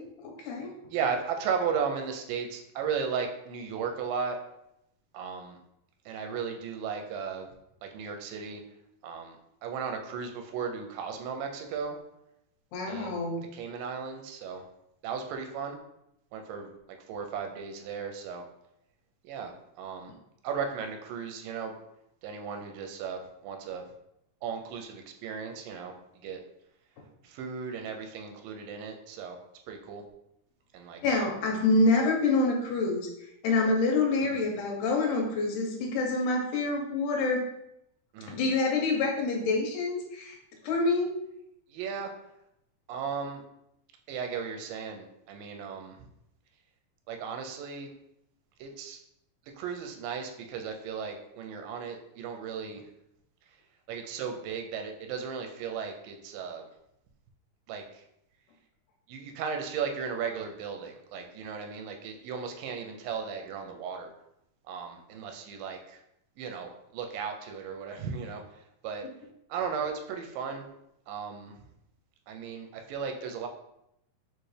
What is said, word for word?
Okay. Yeah, I've, I've traveled um in the States. I really like New York a lot. Um, and I really do like uh like New York City. Um, I went on a cruise before to Cozumel, Mexico, and the Wow. Cayman Islands, so that was pretty fun. Went for like four or five days there, so yeah. Um, I would recommend a cruise, you know, to anyone who just uh wants a all-inclusive experience, you know. You get food and everything included in it, so it's pretty cool. And like Now, um I've never been on a cruise, and I'm a little leery mhm, about going on cruises because of my fear of water. Do mhm. you have any recommendations for me? Yeah, um yeah, I get what you're saying. I mean, um like honestly, it's the cruise is nice because I feel like when you're on it, you don't really like it's so big that it, it doesn't really feel like it's uh like you, you kind of just feel like you're in a regular building. Like, you know what I mean? Like it, you almost can't even tell that you're on the water. Um, unless you like, you know, look out to it or whatever, you know. But I don't know, it's pretty fun. Um, I mean, I feel like there's a lot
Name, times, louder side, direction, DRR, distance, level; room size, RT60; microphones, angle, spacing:
voice 1, 0.2-0.7 12.7-13.4 31.0-37.4 38.3-40.4 40.6-41.1, left 3 dB, 75° left, 0 dB, 2.3 m, -27 dB
voice 2, 0.9-4.4 5.1-5.6 6.1-7.5 7.8-8.6 9.0-9.4 9.6-12.0 12.9-13.2 13.5-14.6 15.0-15.8 16.3-16.7 17.1-18.4 19.2-19.5 19.8-20.1 20.4-21.7 22.2-23.8 24.4-25.9 26.2-26.4 27.2-29.4 29.7-30.0 30.7-31.2 34.3-34.4 38.1-38.4 41.7-42.1 42.9-43.4 44.1-46.0 47.1-47.9 48.6-49.0 49.6-52.8 53.9-56.7 57.7-57.8 59.1-64.1 64.7-66.0 66.4-68.4 68.8-69.1 69.5-70.6 71.1-71.5 72.3-73.5, right 6 dB, 85° right, 4 dB, 2.3 m, -35 dB
5.8 x 2.5 x 3.2 m, 0.81 s
omnidirectional pair, 3.9 m